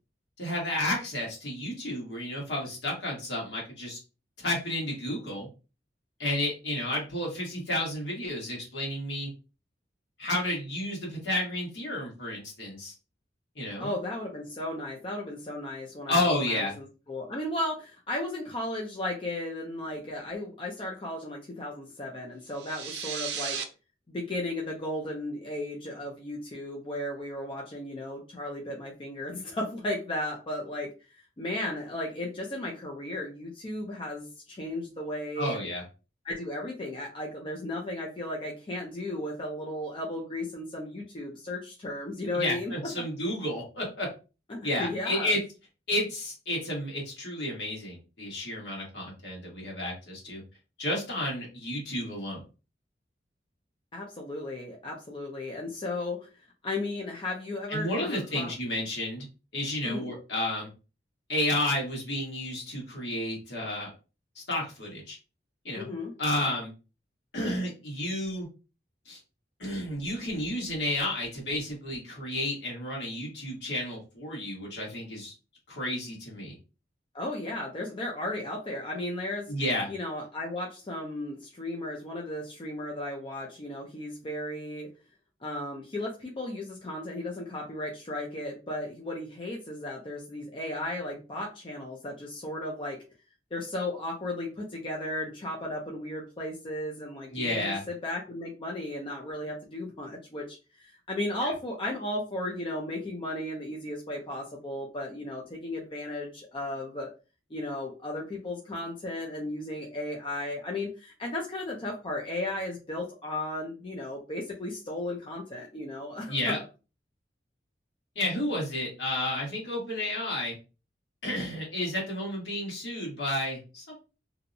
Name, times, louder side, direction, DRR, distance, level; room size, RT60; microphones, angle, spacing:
voice 1, 0.4-4.0 4.4-5.5 6.2-9.3 10.2-12.9 13.5-13.9 16.1-16.7 35.4-35.8 42.3-44.1 44.6-45.4 45.9-50.4 50.8-52.4 57.7-59.2 59.5-60.7 61.3-63.9 64.3-65.2 65.6-65.9 66.2-66.7 67.3-68.5 69.1-69.2 69.6-75.3 75.7-76.5 79.5-79.9 97.3-97.8 101.4-101.5 116.3-116.6 118.1-120.5 121.2-123.9, left 1 dB, 70° left, -2 dB, 1.3 m, -31 dB
voice 2, 13.8-23.6 24.1-35.6 36.2-42.7 44.5-45.4 53.9-58.5 59.8-60.1 65.7-66.1 77.1-79.5 79.9-84.9 85.4-93.0 93.5-107.1 107.5-116.4, left 1 dB, 30° left, -1 dB, 0.4 m, -35 dB
sound 1, 22.5-23.6, right 7 dB, 65° right, 0.4 m, -35 dB
2.6 x 2.0 x 2.5 m, 0.32 s
head